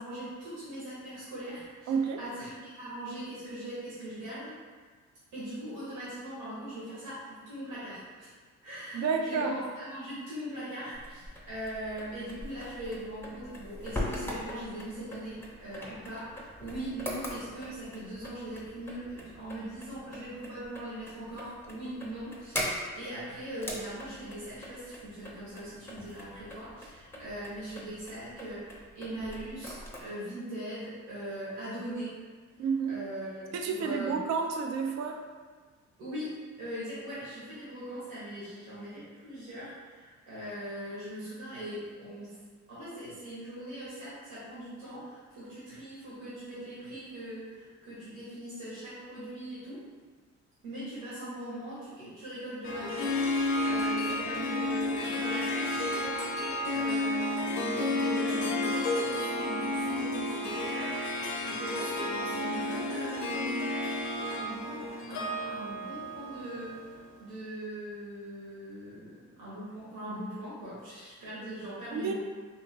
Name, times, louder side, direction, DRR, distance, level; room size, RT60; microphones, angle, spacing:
voice 1, 0.0-4.5 5.3-8.3 8.6-32.2 32.9-34.2 36.0-42.4 42.7-49.8 50.6-63.6 64.3-66.8 67.2-72.1, right 1 dB, 85° right, -10 dB, 1.1 m, -41 dB
voice 2, 1.9-2.2 8.9-9.6 32.6-33.0 33.5-35.2 71.9-72.1, right 5 dB, 60° right, 3 dB, 0.5 m, -30 dB
sound 1, 10.9-30.0, left 1 dB, 10° left, 0.5 m, -42 dB
Harp, 52.6-67.1, left 2 dB, 70° left, 0.5 m, -31 dB
2.8 x 2.6 x 2.7 m, 1.5 s
cardioid pair, 90°, 30 cm